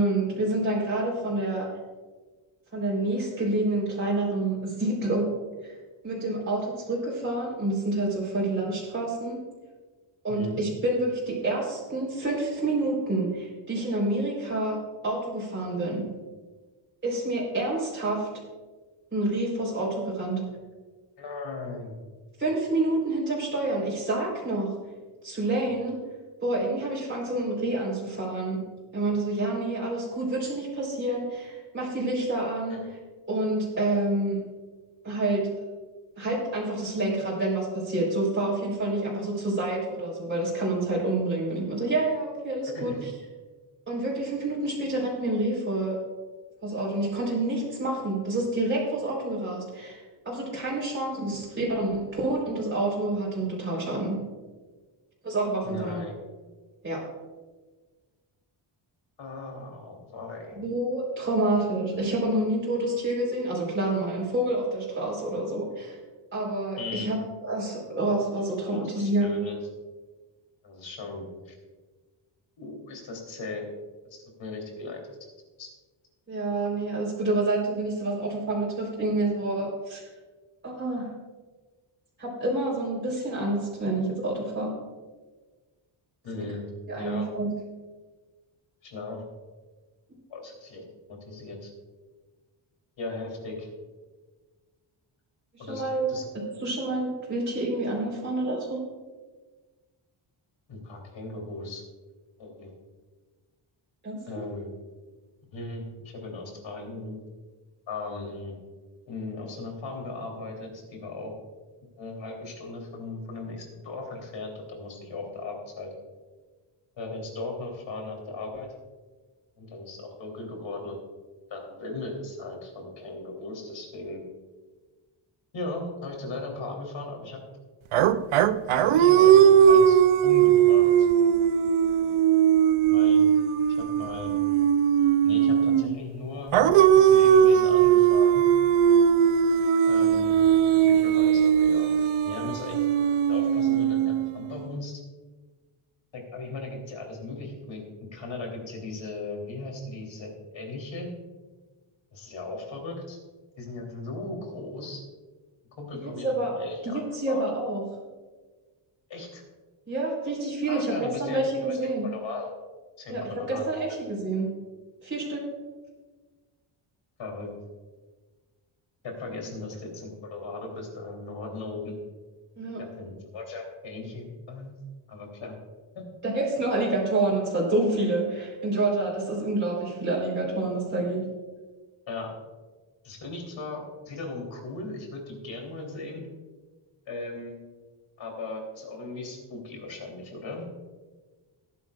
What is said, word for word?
Und wir sind dann gerade von der von der nächstgelegenen kleineren Siedlung mit dem Auto zurückgefahren und das sind halt so voll die Landstraßen. Und Mhm. ich bin wirklich die ersten fünf Minuten, die ich in Amerika Auto gefahren bin, ist mir ernsthaft ein Reh vors Auto gerannt. Nein. Fünf Minuten hinterm Steuer. Und ich sag noch zu Lane, boah, irgendwie habe ich vor Angst, so ein Reh anzufahren. Er meinte so, ja, nee, alles gut, wird schon nicht passieren. Mach die Lichter an und ähm, halt, halt einfach das Lenkrad, wenn was passiert. So, fahr auf jeden Fall nicht einfach so zur Seite oder so, weil das kann uns halt umbringen. Und ich meinte so, ja, ja, okay, alles gut. Und wirklich fünf Minuten später rennt mir ein Reh vor, vors Auto und ich konnte nichts machen. Das ist direkt vors Auto gerast. Absolut keine Chance. Das Reh war dann tot und das Auto hatte einen Totalschaden. Das Auto war von so einem, Nein. ja, Oh, nein. so traumatisch. Ich habe auch noch nie ein totes Tier gesehen. Also klar, mal einen Vogel auf der Straße oder so. Aber ich Mhm. habe, es, oh, es war so Das traumatisierend. Blöde. Das ist schon, uh, ist das zäh. Das tut mir richtig leid, dass das so ist. Ja, nee, alles gut. Aber seitdem bin ich so, was Autofahren betrifft, irgendwie so, ah, hab immer so ein bisschen Angst, wenn ich jetzt Auto fahre. Das ist Mhm. irgendwie Ja, eingeschränkt. klar. Alles hat sich automatisiert. Ja, heftig. Bist du Und schon das, mal, das bist du schon mal ein Wildtier irgendwie angefahren oder so? ein paar Kängurus. Okay. Ernsthaft? Ähm, mhm. Ich habe in Australien ähm, in, auf so einer Farm gearbeitet, die war auch eine halbe Stunde von, von dem nächsten Dorf entfernt und da musste ich auch da abends halt äh, ins Dorf noch fahren nach der Arbeit und dann ist es auch dunkel geworden und dann wimmelt es halt von Kängurus, deswegen, ja, habe ich da leider ein paar angefahren, aber ich habe Arr, arr, arr. nie eins umgebracht. Mein, ich habe mal, nee, ich habe tatsächlich nur Arr. Lebewesen angefahren. Ähm, glücklicherweise, aber ja. Ja, muss echt da aufpassen, wenn du in der Pampa wohnst. Da, aber ich meine, da gibt es ja alles Mögliche. Guck mal, in Kanada gibt es ja diese, wie heißen die, diese Elche? Das ist ja auch verrückt. Die sind ja so groß. Ein Kumpel Die von gibt's mir hat mal einen aber, Elch die gibt's hier angefahren. aber auch. Echt? Ja, richtig viele. Ich Ah, habe du bist gestern ja, welche du bist ja in gesehen. Colorado. Bist ja in Ja, ich habe gestern Colorado. Elche gesehen. Vier Stück. Verrückt. Ich habe vergessen, dass du jetzt in Colorado bist, da im Norden oben. Ich Ja. dachte in Georgia Elche. Aber klar. Da gibt's nur Alligatoren und zwar so viele. In Georgia, das ist unglaublich viele Alligatoren, es da gibt. Ja, das finde ich zwar wiederum cool, ich würde die gern mal sehen, ähm, aber ist auch irgendwie spooky wahrscheinlich, oder?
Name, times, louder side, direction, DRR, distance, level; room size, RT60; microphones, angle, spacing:
voice 1, 0.0-1.7 2.7-5.3 5.6-5.8 6.0-9.4 10.2-14.8 15.0-16.0 17.0-18.3 19.1-20.4 22.4-24.7 25.2-26.0 26.4-28.6 28.9-33.0 33.3-34.4 35.0-35.5 36.2-43.1 43.9-46.0 46.6-54.2 55.2-56.1 56.8-57.0 60.5-66.0 66.3-67.2 67.4-69.3 76.3-80.1 80.6-81.1 82.2-84.8 86.4-86.5 86.9-87.5 95.7-96.2 96.6-98.8 104.0-104.2 156.0-156.5 156.8-157.8 159.9-162.1 163.1-164.5 165.0-165.4 172.6-172.8 176.2-181.2, right 2 dB, 25° right, -6 dB, 3.9 m, -28 dB
voice 2, 10.3-10.6 21.2-22.0 32.7-32.9 42.7-43.1 55.6-56.2 59.2-60.6 66.8-67.1 68.4-69.6 70.6-71.6 72.6-73.7 74.1-75.2 75.6-75.7 86.2-86.6 87.0-87.3 88.8-89.2 90.3-90.8 91.1-91.7 93.0-93.7 95.6-95.8 96.1-96.2 100.7-101.8 102.4-102.7 104.3-104.7 105.5-107.2 107.9-108.5 109.1-111.3 112.0-115.9 117.0-118.7 119.6-121.0 121.5-124.2 125.5-127.4 128.7-130.0 130.2-131.1 132.9-133.2 133.8-134.3 135.2-136.6 136.9-138.4 139.9-140.3 140.7-141.9 142.2-142.8 143.3-145.0 146.1-147.8 148.1-151.1 152.1-153.2 153.6-155.0 155.8-157.5 159.1-159.4 160.7-162.5 163.0-163.7 167.2-167.5 169.0-172.0 173.0-174.8 175.1-175.6 176.0-176.1 182.1-182.3 183.0-186.3 187.1-187.6 188.2-190.7, left 3 dB, 65° left, 1 dB, 3.5 m, -37 dB
sound 1, 127.9-136.0 136.5-144.6, right 9 dB, 75° right, 0.6 m, -19 dB
17.5 x 10.5 x 2.5 m, 1.3 s
wide cardioid pair, 140°, 49 cm